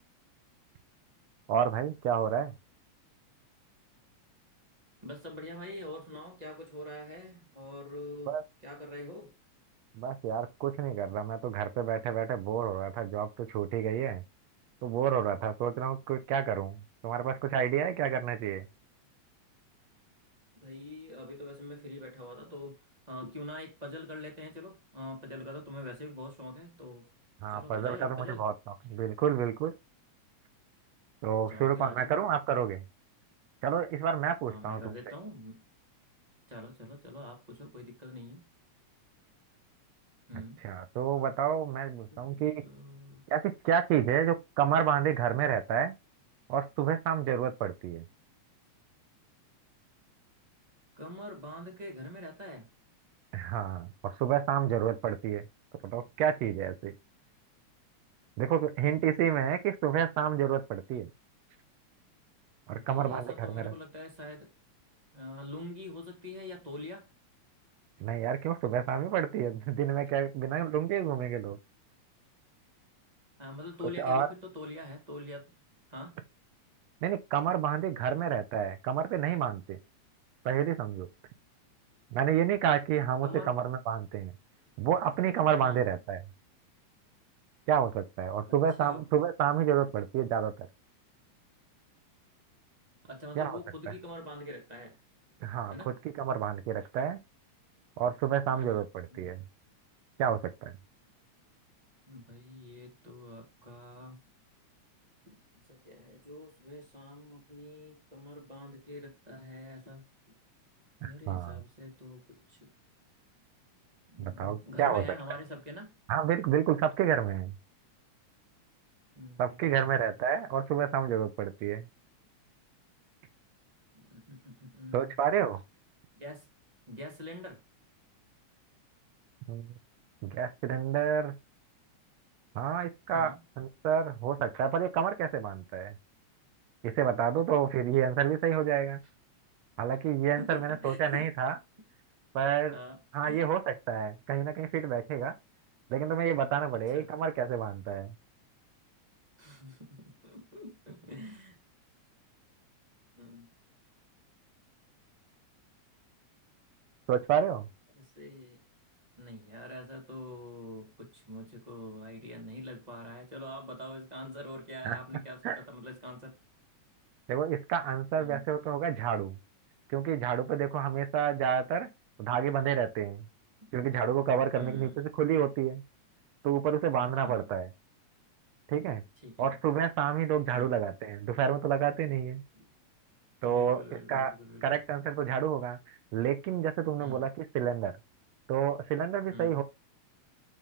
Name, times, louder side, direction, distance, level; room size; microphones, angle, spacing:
voice 1, 1.5-2.5 8.3-8.4 10.0-14.2 14.8-16.8 17.0-18.6 27.4-28.5 28.9-29.7 31.2-32.8 33.6-34.8 40.6-42.7 43.3-45.9 46.5-48.0 53.3-55.5 55.8-56.9 58.4-61.1 62.7-63.7 68.0-71.6 74.0-74.3 77.0-79.8 80.5-81.1 82.1-84.3 84.8-86.2 87.7-90.5 93.4-93.6 95.4-97.2 98.0-99.4 100.2-100.7 111.0-111.6 114.2-115.0 116.1-117.5 119.4-121.9 124.9-125.6 129.5-129.7 130.2-131.4 132.6-135.9 136.8-139.0 139.8-141.6 142.4-142.8 143.1-145.3 145.9-148.1 157.1-157.7 164.9-165.0 165.4-165.6 167.3-169.3 169.9-171.9 172.2-173.2 173.7-175.8 176.4-177.7 178.7-179.0 179.4-182.4 183.4-184.3 184.6-187.9 188.5-189.6, right 9 dB, 75° right, 1.8 m, -29 dB
voice 2, 5.0-8.4 8.6-9.3 20.5-22.8 23.1-27.1 27.5-28.4 31.5-32.1 34.5-35.7 36.5-38.5 40.3-40.6 42.1-43.2 50.9-52.7 62.7-64.5 65.1-67.1 73.4-75.5 75.9-76.2 83.2-83.6 85.6-85.8 88.5-89.0 93.0-95.0 95.7-96.0 98.5-98.8 99.1-99.3 102.1-104.2 105.3-105.4 105.7-110.3 111.0-112.2 112.5-112.7 114.1-116.0 119.1-120.1 123.9-125.1 126.2-126.5 126.9-127.6 133.1-133.4 140.4-141.3 141.8-141.9 142.7-143.5 146.9-147.1 149.4-151.6 153.1-153.5 158.0-158.6 159.1-166.4 168.2-168.4 174.6-175.0 177.1-177.5 179.2-179.6 180.4-180.7 182.5-182.7 183.4-184.8 187.0-187.3 189.3-189.6, left 1 dB, 15° right, 1.7 m, -45 dB
7.4 x 3.4 x 5.4 m
omnidirectional pair, 3.3 m